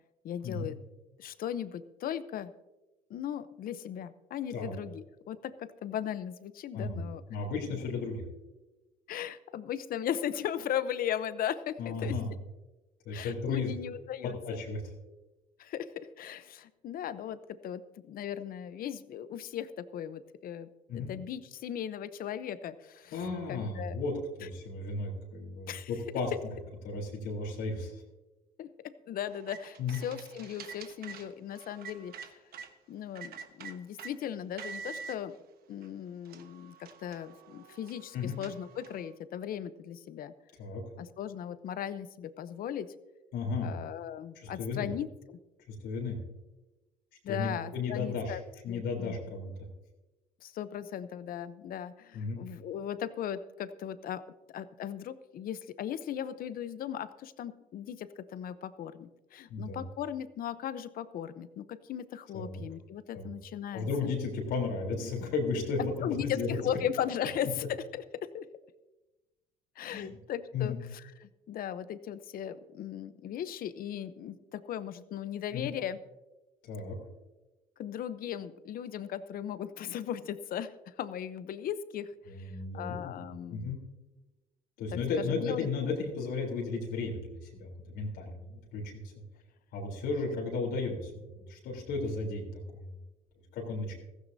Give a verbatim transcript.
Я делаю Мгм. что-нибудь только, ну, для себя, а не для Так. других. Вот так как-то банально звучит, да, Ага. но Но обычно всё для других. обычно у меня с этим проблемы, да. То есть Ага. То есть мне не альтруизм удается. подтачивает. Да, ну вот это вот, наверное, весь у всех такой вот, э, это Мгм. бич семейного человека, А, когда вот кто всему виной, как бы тот пастырь, который осветил ваш союз. Да-да-да, всё в семью, всё в семью. И на самом деле, ну, м, действительно, даже не то, что, м, как-то ф физически Мгм. сложно выкроить это время-то для себя, а Так. сложно вот морально себе позволить, Ага. а, Чувство вины. отстраниться. Чувство вины, что не Да, не отстраниться додашь, от не всех додашь дел. кому-то. сто процентов, да, да. Мгм. В вот такое вот как-то вот, а а а вдруг, если а если я вот уйду из дома, а кто ж там дитятко-то мое покормит? Ну, Да. покормит, ну, а как же покормит? Ну, какими-то Так, хлопьями. И вот это так. А вдруг начинается, что дитятке понравится, как бы, что я А потом вдруг буду дитятке делать? хлопья понравятся? Так что, Мгм. да, вот эти вот все, м, вещи и такое, может, ну, Мгм. недоверие Так. к другим людям, которые могут позаботиться о моих близких, М-да. ам Мгм. То есть, так ну, это ну, скажем, это делает но это не позволяет выделить время для себя, какое-то ментально отключиться. А вот всё же, когда удаётся, вот что что это за день такой? То есть как он начи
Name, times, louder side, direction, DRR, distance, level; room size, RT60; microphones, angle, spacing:
voice 1, 0.2-0.8 1.2-2.5 3.1-7.2 9.1-12.2 13.1-14.6 15.6-20.7 20.9-23.2 23.5-24.0 25.7-26.2 28.6-28.7 29.0-32.4 32.9-35.3 35.7-40.3 41.0-42.9 43.6-45.4 47.2-48.4 48.7-49.1 50.4-54.2 54.5-63.9 65.8-68.5 69.8-76.0 77.8-82.1 82.4-83.7 84.9-85.7, left 9 dB, 60° left, 14 dB, 0.7 m, -37 dB
voice 2, 7.3-8.2 11.8-12.3 13.1-13.7 14.4-14.8 20.9-21.1 23.1-24.1 24.4-26.3 26.8-27.9 29.8-30.0 38.1-38.4 40.6-40.8 43.3-43.7 44.6-44.9 45.8-46.2 47.3-48.4 48.6-49.5 52.1-52.4 59.5-59.8 62.3-62.6 63.1-63.3 63.7-66.6 69.8-70.1 70.5-70.8 75.5-75.7 76.6-77.0 82.3-83.2 83.5-83.8 84.8-89.0 89.7-92.8 93.5-93.9, left 4 dB, 85° left, 0 dB, 3.6 m, -34 dB
sound 1, 29.2-32.7 33.2-34.1 34.6-35.2 35.8-35.9 36.3-39.1, right 6 dB, 65° right, 1.1 m, -46 dB
15.5 x 15.0 x 2.7 m, 1.1 s
cardioid pair, 110°, 17 cm